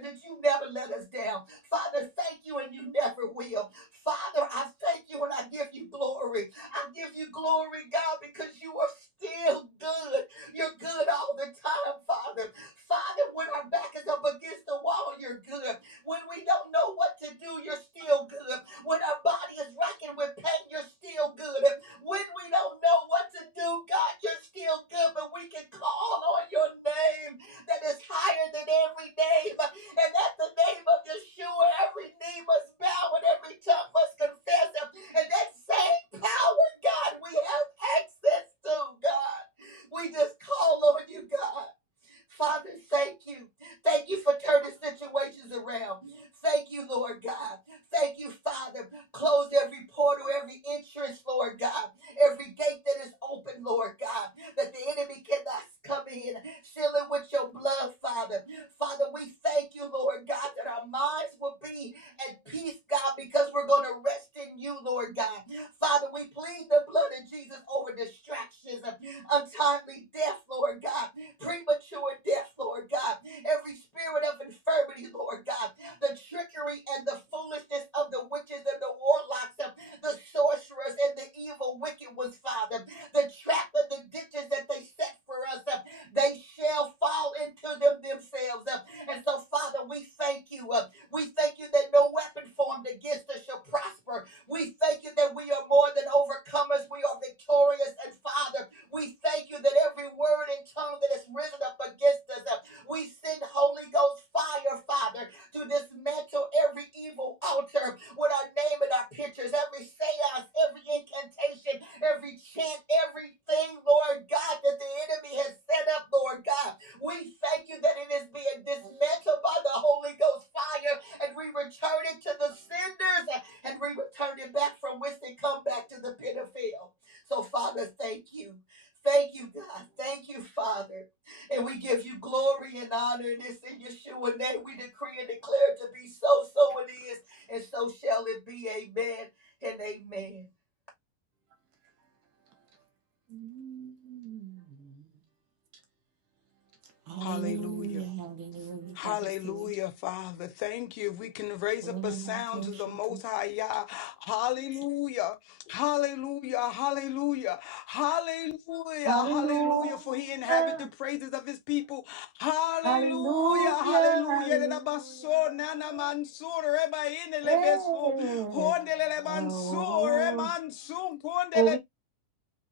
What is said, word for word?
that you never let us down. Father, thank you, and you never will. Father, I thank you and I give you glory. I give you glory, God, because you are still good. You're good all the time, Father. Father, when our back is up against the wall, you're good. When we don't know what to do, you're still good. When our body is racking with pain, you're still good. When we don't know what to do, God, you're still good, but we can call on your name that is higher than every name. And at the name of Yeshua, every knee must bow and every tongue must confess him. And that same power, God, we have access to, God. We just call on you, God. Father, thank you. Thank you for turning situations around. Thank you, Lord God. Thank you, Father. Close every portal, every entrance, Lord God. Every gate that is open, Lord God, that the enemy cannot come in. Seal it with your blood, Father. Father, we thank you, Lord God, that our minds will be at peace, God, because we're going to rest in you, Lord God. Father, we plead the blood of Jesus over distractions, untimely death, Lord God, premature death, Lord God, every spirit of infirmity, Lord God, the trickery and the foolishness of the witches and the warlocks, the sorcerers and the evil wicked ones, Father, the trap and the ditches that they set for us, uh, they shall fall into them themselves. Uh, and so, Father, we thank you. Uh, we thank you that no weapon formed against us shall prosper. We thank you that we are more than overcomers. We are victorious. And Father, we thank you that every word and tongue that has risen up against us, uh, we send Holy Ghost fire, Father, to dismantle every evil altar with our name and our pictures, every seance, every incantation, every chant, everything, Lord God, that the enemy has set up, Lord God. We thank you that it is being dismantled by the Holy Ghost fire, and we return it to the senders, and we return it back from which they come back to the pit of hell. So, Father, thank you. Thank you, God. Thank you, Father. And we give you glory and honor in this in Yeshua's name. We decree and declare it to be so, so it is, and so shall it be. Amen and amen. Hallelujah. Hallelujah. Hallelujah, Father. Thank you. If we can raise up a sound to the Most High Yah. Hallelujah. Hallelujah. Hallelujah. Hallelujah. Hallelujah. For he inhabit the praises of his people. Hallelujah. Hallelujah. Lebaso nana mansur reba ine lebeso. Hondele lebansur remansun pondele.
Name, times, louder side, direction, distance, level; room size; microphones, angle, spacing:
voice 1, 0.0-41.7 42.1-139.3 139.6-140.4, right 1 dB, 65° left, 0.4 m, -30 dB
voice 2, 143.3-145.1 147.1-149.2 149.4-149.7 151.8-153.2 159.0-160.9 162.8-164.8 165.9-166.1 167.4-168.7 169.2-170.5 171.5-171.8, right 7 dB, 65° right, 2.4 m, -30 dB
voice 3, 147.2-148.1 149.0-171.8, left 17 dB, 80° left, 2.0 m, -31 dB
5.2 x 2.7 x 2.9 m
omnidirectional pair, 4.0 m